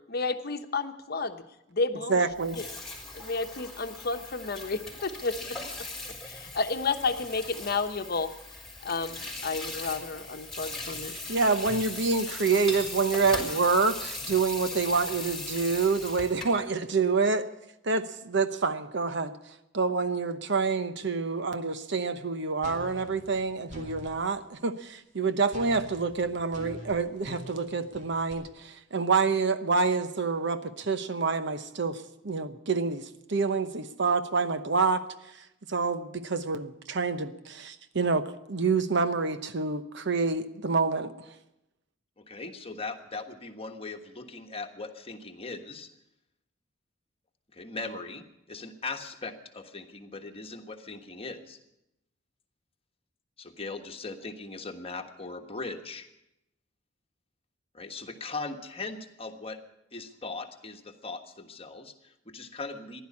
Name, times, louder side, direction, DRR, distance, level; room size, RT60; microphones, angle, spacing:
voice 1, 0.1-1.4 1.7-2.2 3.1-5.6 6.3-8.3 8.8-11.1, left 4 dB, 55° left, 7 dB, 1.0 m, -31 dB
voice 2, 2.1-2.6 11.3-17.5 17.8-19.3 19.7-35.0 35.7-41.1, right 4 dB, 65° right, 10 dB, 0.9 m, -27 dB
Water tap faucet / Sink (filling or washing), 2.3-16.6, left 2 dB, ahead, 4.1 m, -39 dB
sound 1, 22.6-24.2 25.5-28.3, equal, 40° right, 2.5 m, -44 dB
voice 3, 42.2-45.9 47.5-48.2 48.5-51.6 53.4-56.1 57.7-59.6 59.9-63.0, left 3 dB, 30° left, 4 dB, 1.4 m, -39 dB
15.0 x 11.5 x 8.5 m, 0.87 s
head